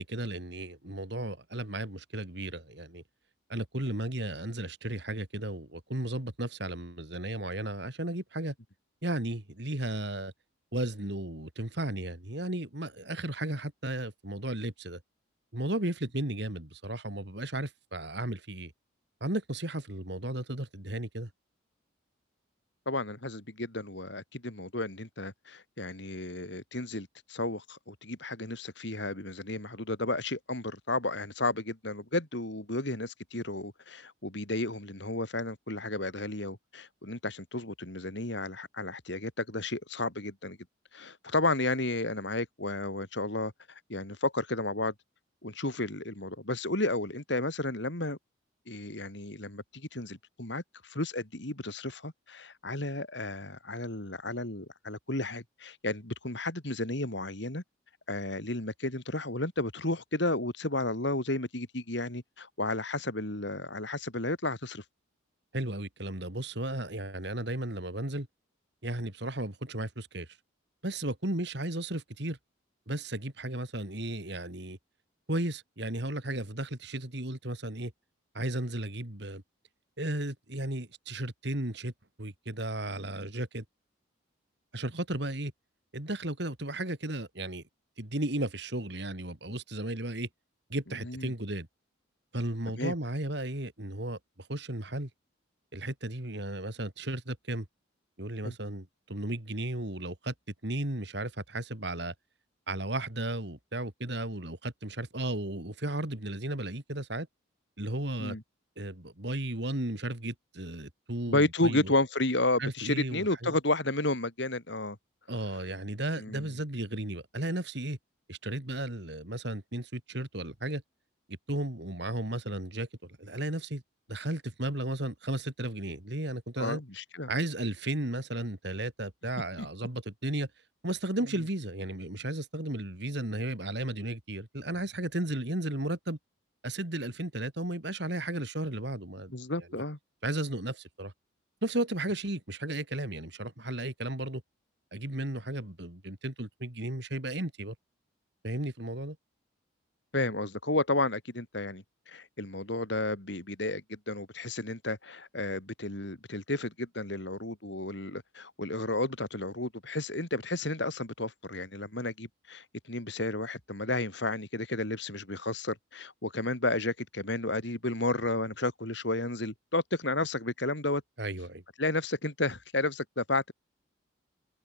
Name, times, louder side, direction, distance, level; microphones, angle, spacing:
voice 1, 0.0-3.0 3.5-8.5 9.0-10.3 10.7-15.0 15.5-18.7 19.2-21.3 65.5-68.3 68.8-70.3 70.8-72.4 72.9-74.8 75.3-77.9 78.3-79.4 80.0-81.9 82.2-83.6 84.7-85.5 85.9-87.6 88.0-90.3 90.7-91.7 92.3-95.1 95.7-97.7 98.2-100.3 100.6-102.1 102.7-107.3 107.8-108.4 108.8-111.9 112.6-113.5 115.3-118.0 118.3-120.8 121.3-123.8 124.1-126.8 127.3-130.5 130.8-136.2 136.6-139.3 139.7-139.8 140.2-141.1 141.6-144.4 144.9-147.7 148.4-149.2 171.2-171.6, right 1 dB, 55° right, 2.9 m, -34 dB
voice 2, 22.8-40.6 40.9-43.5 43.9-44.9 45.4-48.2 48.7-57.6 58.1-64.8 91.0-91.3 92.7-92.9 98.4-98.5 108.2-108.4 111.3-115.0 116.2-116.5 126.6-127.3 129.6-129.7 139.3-140.0 150.1-171.0 171.8-173.5, left 2 dB, 60° left, 3.3 m, -32 dB
head